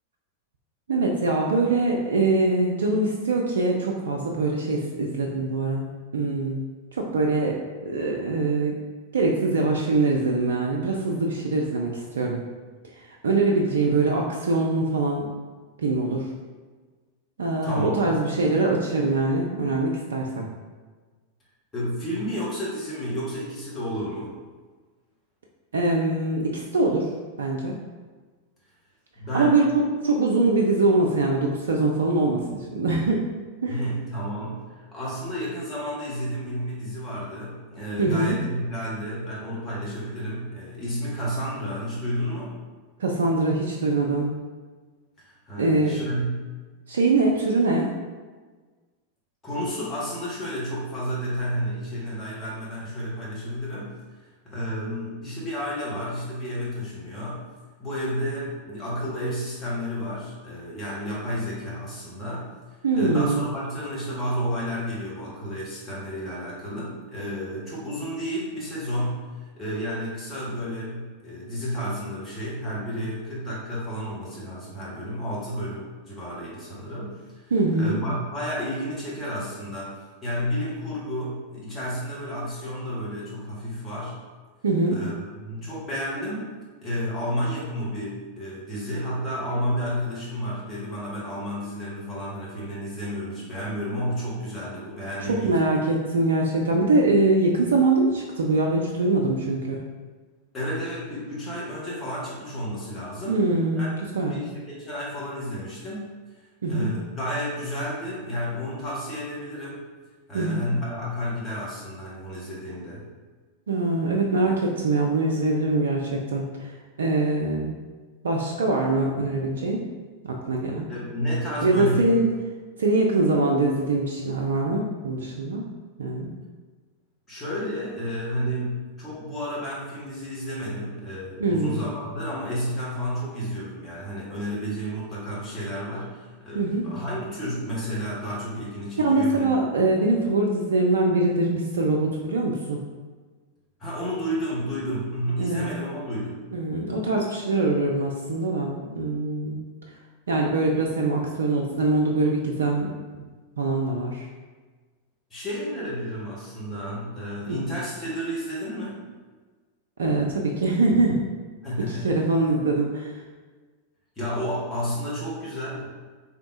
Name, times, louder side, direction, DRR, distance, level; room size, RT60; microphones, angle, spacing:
voice 1, 0.9-5.8 6.1-6.6 6.9-7.6 7.9-8.8 9.1-12.4 13.2-15.3 15.8-16.3 17.4-20.5 25.7-27.1 27.4-27.8 29.3-33.3 33.6-33.8 38.0-38.4 43.0-44.3 45.6-45.9 46.9-47.9 62.8-63.4 77.5-78.0 84.6-85.0 95.2-99.8 103.3-104.4 106.6-106.9 110.3-110.6 113.7-116.7 117.0-117.7 118.2-119.8 120.2-120.9 121.6-122.3 122.8-125.6 126.0-126.3 131.4-131.9 136.5-136.9 139.0-142.8 145.4-145.6 146.5-149.6 150.3-152.9 153.6-154.3 157.5-157.6 160.0-161.2 161.8-163.1, right 2 dB, 65° right, -1 dB, 0.3 m, -23 dB
voice 2, 17.6-18.1 21.7-24.3 29.1-29.6 33.7-34.6 34.9-42.5 45.2-46.4 49.4-53.9 54.4-57.5 57.8-62.5 63.0-69.3 69.6-84.2 84.9-86.5 86.8-95.5 100.5-103.4 103.8-103.9 104.3-106.1 106.6-109.8 110.3-113.0 120.9-122.1 127.3-139.5 143.8-146.4 155.3-159.0 161.6-162.2 164.2-165.9, equal, 20° left, -7 dB, 1.3 m, -31 dB
3.4 x 2.8 x 2.5 m, 1.4 s
figure-of-eight pair, 90°, 0 cm